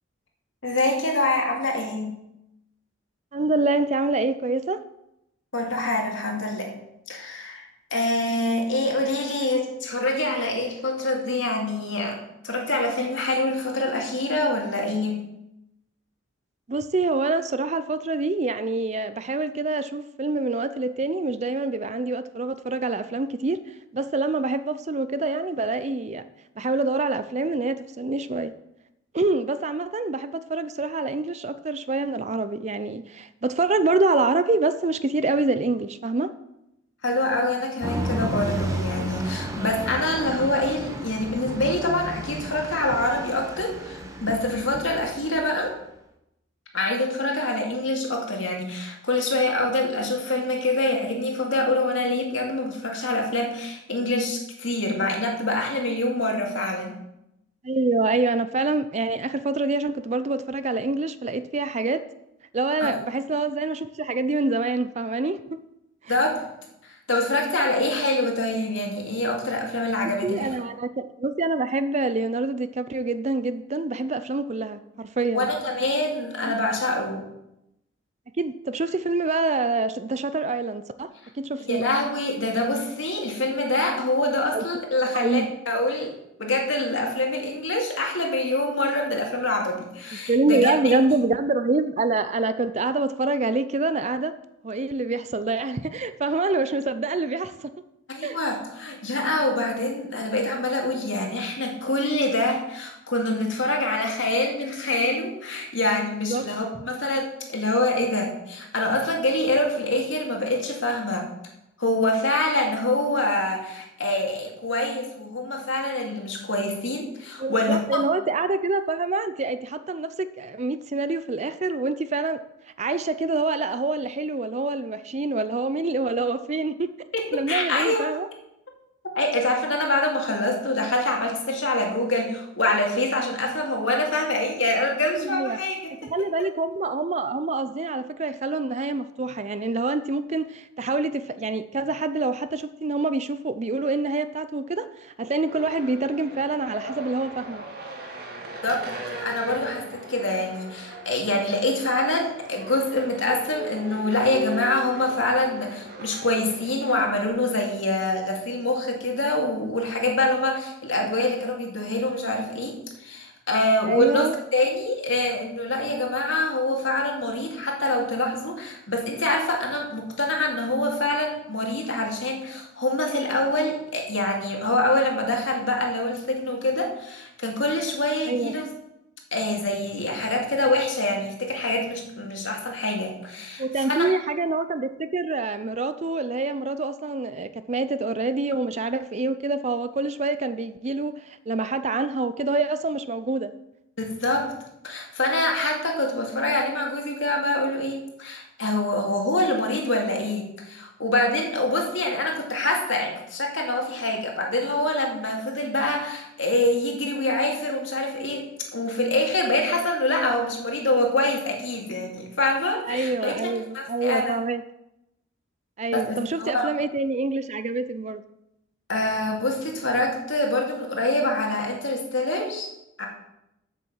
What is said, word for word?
ازيك يا دعاء عاملة ايه؟ الحمد لله، انتي عاملة ايه؟ كويسة. كله حال الحمد لله. آه ايه قوليلي اتفرجي على ايه الفترة دي يعني؟ اتفرجتي على فيلم حلو الفترة الأخيرة ولا ايه؟ بصي، هو انا الصراحة الفترة دي يعني بحاول كده اشوف فيلم من وقت للتاني. مش دايما بيبقى عندي وقت فراغ اتفرج على افلام كتير، بس لما بحب افصل وكده يعني بلاقي بحاول ادور على افلام ان هي تفصلني شوية. بس عامة بحب اتفرج الصراحة على انجلش اكتر شوية من العربي يعني. بتفرج برضو على عربي بس مش كتير قوي زي الانجليش، فاهمة؟ حلوة اوي، انا كمان كده برضه يعني. بس انا اللي هو ايه يعني بالنسبة لي طبعا اكيد اتفرجت على عربي اكتر. بس في الفترة الأخيرة بقى عايزة اتفرج على انجليش اكتر يعني. كل شوية افضل اشوف فيلم كده يعجبني فافضل اقول هو انا ليه بجد ما بتفرجش على افلام انجليش كتير مع انها بتبقى احلى مليون مرة فعلا. ايوه ايوه، انا فعلا يعني اخر فتره دي عشان كنت برضو بتفرج على انجلش فلقيت فيها حاجات. لو انا اه بحس لو ازاي ما شفتش الحاجات دي من زمان، فاهماني؟ بالظبط. طب اتفرجتي على ايه حلو؟ طيب يعني ايه اكتر الافلام اللي بصي عجبتك؟ انا انا ك- بصي انا بحب ليوناردو دي كابريو جدا جدا، بحب افلامه كلها حرفيا. وانا كمان انا بعشقه. اكيد. طب شفتي فيلم بقى ذا شاتر ايلاند؟ صح، اكيد يا شفتيه. لهوي، ده ده بصي الفيلم ده هو ده اصلا اللي خلاني رهيب. اقول بجد الافلام الانجليش احلى مليون مره من الافلام العربي. ده الفيلم ده بجد جنني. بجد رهيب. انا انا كنت قاعده بتفرج عليه كده، انا قاعده هو ايه اللي بيحصل ده يعني؟ فاهمه، انا مش مصدقه اللي بيحصل. ايوه. لا وبعدين انا بقيت عماله اقول يعني احنا كل ده كنا بنتفرج على خيال من خياله. يعني مش اللي بالظبط. هو مثلا اللي هو ايه ده. انا اصلا جالي ايرور في الاخر ما بقتش فاهمه. هو فعلا هو آه كويس وهم فعلا اللي مش كويسين ولا بالظبط، اللي هو هم. انت قاعده كده فاهمه، انت انت حاطه لنفسك مية سيناريو في الاخر وانت فعلا عايشه كده، اللي هو لا هو اللي حلو ولا هو اللي وحشين ولا هو مين اللي ولا هو فين؟ احنا بنعمل ايه، ايوه. فاهمه؟ أي- انت عارفه ان انا بعد ما خلصت ودخلت عملت سيرش على جوجل وعلى الفيس عشان افهم هو انا فاهمه ايه، يعني انا بجد مش فاهمه ايوه. حاجه. بس خلي بالك، هم هم هم قاصدين على فكره يخلوا النهايه مفتوحه، يعني اللي هو انت ممكن تحاولي تف... يعني كذا حد لو حتى شفتي ان هم بيشوفوا بيقولوا ايه النهايه بتاعته وكده، هتلاقي ان كل واحد بيترجم فعلا على حسب اللي هو فاهمه. بالظبط. انا برضو حسيت كده يعني. يعني لقيت فعلا جزء متقسم انه لا يا جماعة هما فعلا مش كويسين وعملوا له زي غسيل مخ كده و- والحاجات بقى اللي هما الادوية اللي كانوا بيدوها له مش عارف ايه. آه والنص ايوه التاني آه انه لا يا جماعة هو فعلا مريض حتى لو تلاحظوا. بس انت عارفة انا مقتنعة ان هو فعلا مريض علشان هما في الاول. يعني هو اول لما دخل بقى اللي هو السجن وكده كان كل شوية ايوه. يجيله آه زي حاجات كده وحشة، يعني يفتكر حاجات مش مش احسن حاجة. وكان فانا في حاجة ان هو كان بيفتكر آه، مراته، اللي هي مراته اصلا آه، كانت ماتت اوريدي ومش عارف ايه وكده، فهو كل شوية كان بيجيله لمحات عنها وكده وهي اصلا مش موجودة. بالظبط. فانا حتى كنت بتفرج عليه مع جوزي وكده عمالة اقول له ايه، هو هو هو اللي مريض ولا ايه. وبعدين وبصي يعني انا كنت حاسه يعني كنت شاكه ان هو في حاجه. بعدين هو لما فضل بقى آه، يجري ويعافر ومش عارف ايه وفي الاخر بقيت حاسه انه لا هو مش مريض هو كويس اكيد يعني فاهمه. ايوه بقيت شاكه ايوه في نفسي ايوه، انا. فاهمك. بس ايوه. طب شفتي افلام هو ايه تاني انجلش عجبتك برضه؟ آه بصي اتفرجت برضو من قريب على انترستيلر.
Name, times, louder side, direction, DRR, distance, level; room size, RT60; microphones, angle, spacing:
voice 1, 0.6-2.1 5.5-6.7 7.1-7.7 7.9-12.2 12.4-15.2 37.0-45.8 46.7-56.9 62.8-63.1 66.1-66.4 67.1-70.5 75.3-77.2 81.7-86.1 86.4-91.1 98.1-111.3 111.8-118.0 127.1-128.1 129.1-135.9 148.6-148.8 149.1-162.8 163.0-178.6 179.3-184.2 194.0-194.5 194.8-208.4 208.7-214.4 215.9-216.7 218.9-222.7 223.0-223.1, left 2 dB, 75° left, 2 dB, 2.4 m, -25 dB
voice 2, 3.3-4.8 16.7-26.2 26.6-28.5 29.1-36.3 57.6-62.0 62.5-65.4 66.0-66.1 70.2-75.5 76.4-76.6 78.4-81.1 81.4-81.8 84.5-84.6 85.1-85.5 90.3-94.3 94.6-97.7 98.2-98.4 106.3-106.5 117.4-122.4 122.8-126.9 127.3-128.3 135.2-135.6 136.0-147.6 163.9-164.3 178.3-178.5 183.6-193.5 212.9-214.6 215.8-218.2, right 3 dB, 35° right, 13 dB, 0.5 m, -26 dB
sound 1, 37.8-45.8, right 1 dB, 15° right, 1.0 m, -33 dB
sound 2, 145.4-157.3, right 2 dB, 50° right, 1.9 m, -38 dB
8.2 x 7.4 x 7.2 m, 0.83 s
head